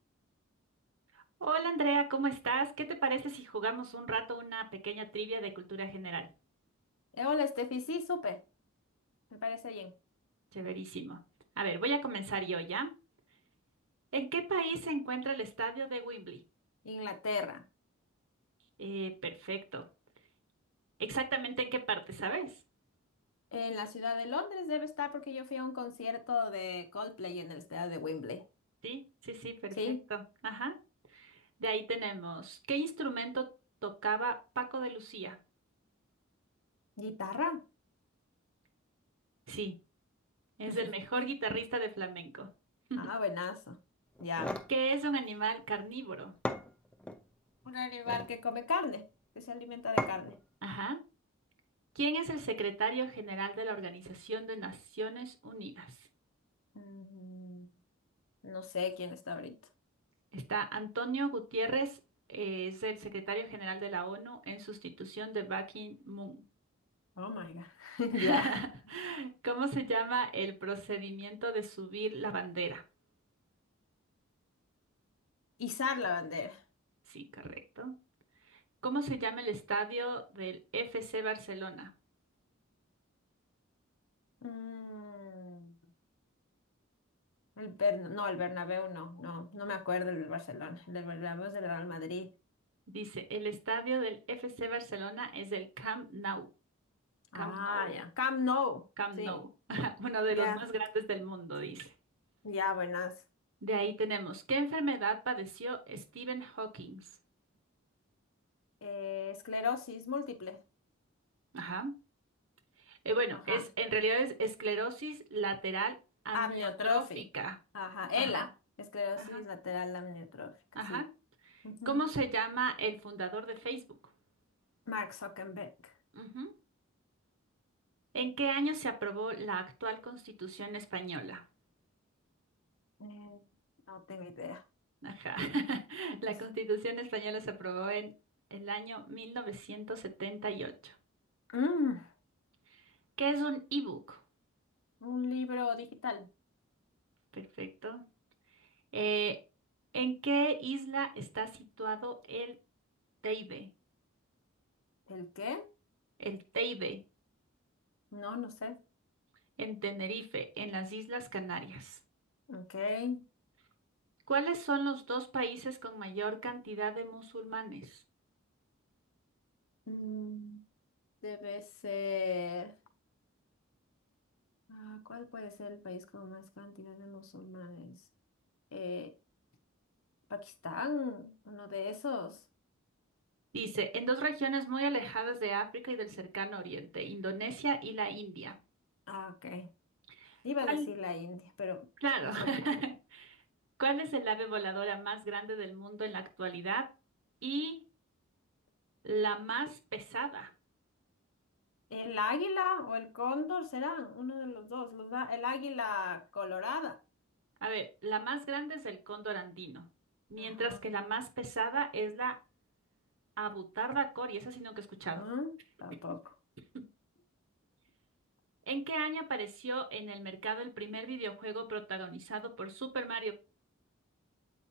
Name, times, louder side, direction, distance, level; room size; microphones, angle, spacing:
voice 1, 1.4-6.3 10.5-11.2 11.6-12.9 14.1-16.4 18.8-19.9 21.0-22.5 28.8-30.8 31.1-33.5 33.8-35.4 39.5-39.8 40.6-42.5 42.9-43.1 44.7-46.3 50.6-51.0 51.9-55.9 60.3-62.0 62.3-66.4 68.1-72.8 77.1-77.5 77.8-77.9 78.8-81.9 92.9-96.5 97.3-97.9 99.0-101.9 103.6-107.1 111.5-111.9 112.9-116.0 116.2-117.6 118.1-118.5 119.2-119.4 120.7-121.1 121.5-123.8 126.1-126.5 128.1-131.4 135.0-138.1 138.5-140.9 143.2-144.2 147.3-148.0 148.9-149.4 149.9-151.5 151.8-152.6 153.2-153.7 156.2-157.0 159.6-162.0 164.3-168.0 183.5-188.6 190.2-190.3 190.7-190.9 192.0-193.4 193.8-196.9 197.4-197.8 199.0-200.5 207.6-209.9 210.3-212.4 213.4-215.2 216.7-216.9 218.7-223.3, right 3 dB, 80° right, 1.1 m, -35 dB
voice 2, 7.2-8.4 9.3-9.9 16.8-17.6 23.5-28.4 29.8-30.0 37.0-37.6 40.7-40.9 41.2-41.3 43.0-43.8 44.2-44.6 47.7-49.0 49.4-50.4 56.7-57.7 58.4-59.5 67.2-68.6 75.6-76.6 84.4-85.7 87.6-92.3 97.3-98.8 99.2-99.4 100.3-100.6 102.4-103.1 108.8-110.6 113.3-113.6 116.3-117.2 117.7-118.5 118.8-120.5 120.9-121.0 121.6-122.0 124.9-125.7 133.0-133.4 133.9-134.6 136.3-136.4 141.5-142.1 145.0-146.3 155.1-155.6 158.1-158.8 162.5-163.2 169.9-170.6 171.2-172.7 174.7-178.0 178.7-179.1 180.3-182.4 189.1-189.7 190.4-191.9 192.2-192.7 201.9-206.9 210.4-210.8 215.2-216.2, left 5 dB, 85° left, 0.9 m, -36 dB
sound 1, 44.2-44.7 46.0-46.1 46.4-47.2 47.9-48.4 50.0-50.4, left 1 dB, 5° left, 0.4 m, -36 dB
8.1 x 4.7 x 2.8 m
head